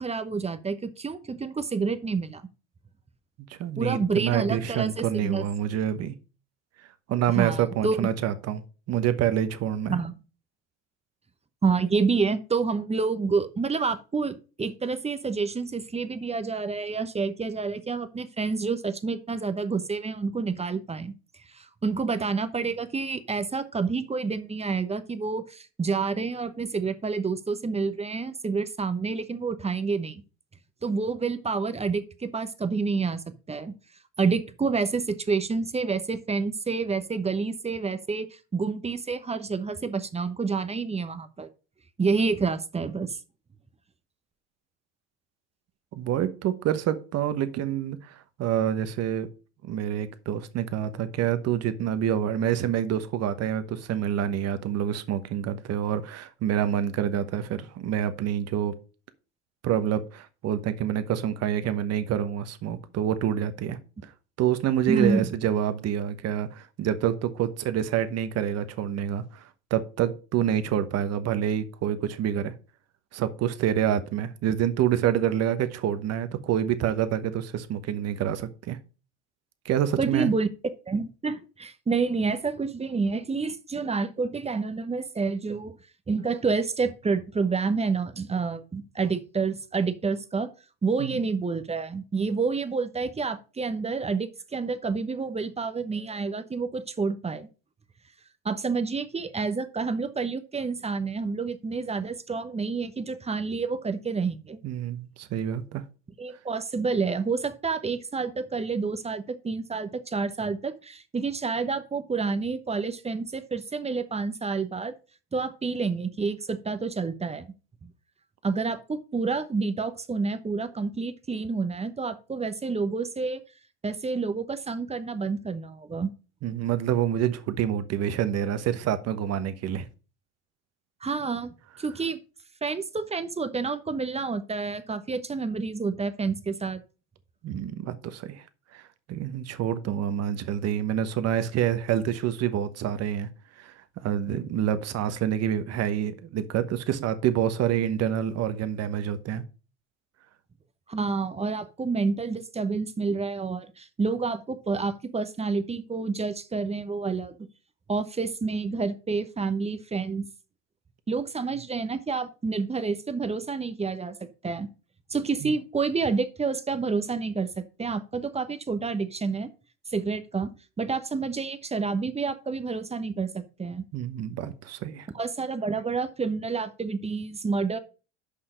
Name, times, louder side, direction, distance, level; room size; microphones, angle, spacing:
voice 1, 0.0-2.4 3.8-5.4 7.3-8.1 9.9-10.1 11.6-21.1 21.5-30.2 30.8-33.7 34.2-38.3 38.5-41.5 42.0-43.2 64.9-65.3 80.0-80.5 80.9-85.8 86.1-90.5 90.8-97.5 98.4-104.6 106.2-114.9 115.3-117.5 118.4-123.4 123.8-126.1 131.0-132.2 132.6-136.8 150.9-157.5 157.9-160.3 161.1-164.2 164.4-164.7 165.1-169.5 169.9-170.5 170.8-173.8 175.1-177.8, right 4 dB, 20° right, 0.9 m, -28 dB
voice 2, 3.5-6.1 7.1-8.6 8.9-10.0 45.9-49.3 49.6-58.7 59.6-64.1 64.4-72.5 73.1-78.8 79.6-80.3 91.0-91.2 104.6-105.8 126.4-129.9 137.4-138.4 138.7-138.8 139.1-143.3 143.6-149.4 165.4-165.5 173.9-175.1, right 10 dB, 50° right, 1.1 m, -27 dB
6.6 x 5.6 x 6.4 m
hypercardioid pair, 75°, 34 cm